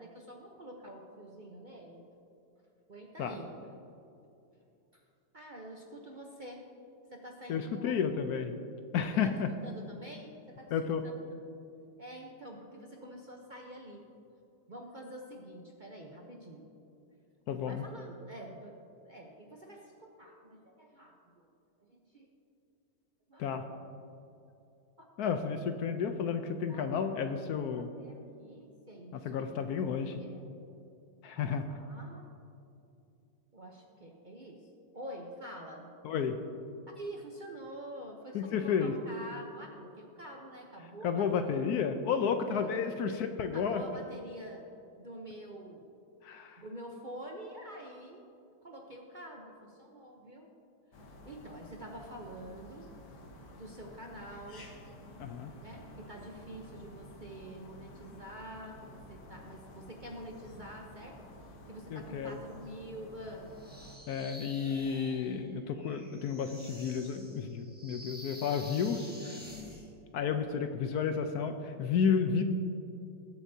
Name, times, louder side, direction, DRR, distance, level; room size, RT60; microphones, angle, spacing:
voice 1, 0.0-2.0 2.9-3.7 4.9-5.0 5.3-6.6 7.1-7.9 9.2-9.4 9.6-10.7 12.0-14.0 14.7-16.7 17.6-18.8 19.0-21.5 21.8-22.3 23.3-23.5 26.7-27.2 27.8-29.6 30.0-30.4 31.3-32.3 33.5-34.7 34.9-35.9 37.0-41.6 43.5-44.7 45.0-45.9 46.6-48.2 48.6-50.5 51.0-52.9 53.6-54.7 55.5-61.3 61.7-63.5, right 1 dB, 60° right, 0 dB, 0.5 m, -47 dB
voice 2, 7.5-8.6 8.9-9.5 10.7-11.0 17.5-17.8 23.4-23.7 25.2-27.9 29.2-30.2 31.2-31.7 36.0-36.4 38.3-38.9 41.0-43.8 46.2-46.6 55.2-55.5 61.9-62.4 64.1-69.4 70.1-72.4, left 6 dB, 75° left, 7 dB, 0.9 m, -32 dB
sound 1, 50.9-64.0, left 1 dB, 55° left, 1.5 m, -52 dB
sound 2, 63.6-69.9, equal, 5° right, 1.0 m, -49 dB
20.0 x 7.9 x 2.7 m, 2.6 s
omnidirectional pair, 2.1 m